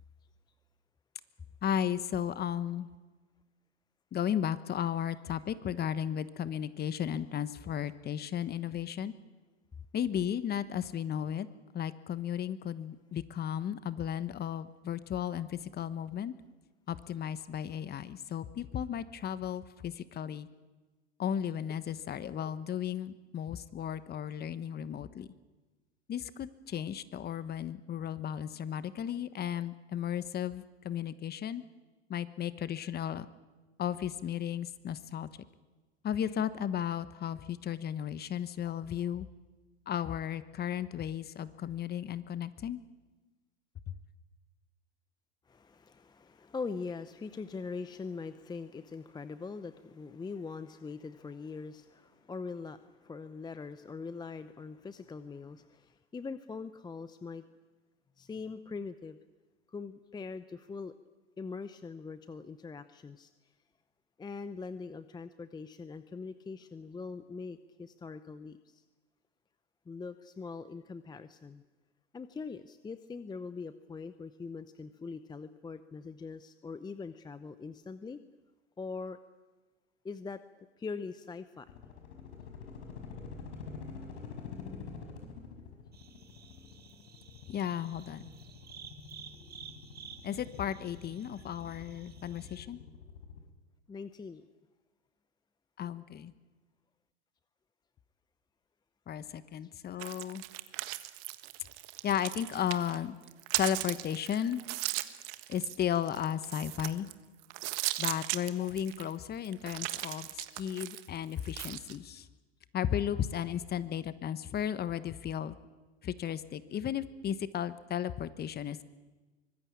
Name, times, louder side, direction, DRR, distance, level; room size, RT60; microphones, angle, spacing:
voice 1, 1.6-2.9 4.1-9.1 9.9-11.5 11.7-16.3 16.9-20.5 21.2-25.3 26.1-31.6 32.1-33.3 33.8-35.3 36.0-39.3 39.9-42.8 43.9-44.0 87.5-88.3 90.2-92.8 95.8-96.3 99.1-100.4 102.0-103.2 103.5-104.6 105.5-107.1 108.0-112.3 112.7-115.5 116.0-118.8, left 9 dB, 25° left, 14 dB, 1.2 m, -34 dB
voice 2, 45.5-57.4 58.2-59.2 59.7-60.9 61.4-63.3 64.2-68.8 69.9-71.6 72.1-78.2 78.8-79.2 80.0-80.4 80.8-81.7 93.9-94.5 99.6-99.7 102.0-102.1, left 4 dB, 10° left, 12 dB, 0.7 m, -42 dB
sound 1, 81.7-93.4, left 5 dB, 70° left, 5.9 m, -47 dB
sound 2, 85.9-92.6, right 8 dB, 25° right, 2.5 m, -53 dB
sound 3, 100.0-103.0 103.2-107.1 107.5-109.1 109.4-112.0, right 19 dB, 55° right, 1.5 m, -37 dB
24.0 x 20.0 x 8.7 m, 1.3 s
hypercardioid pair, 100°, 35 cm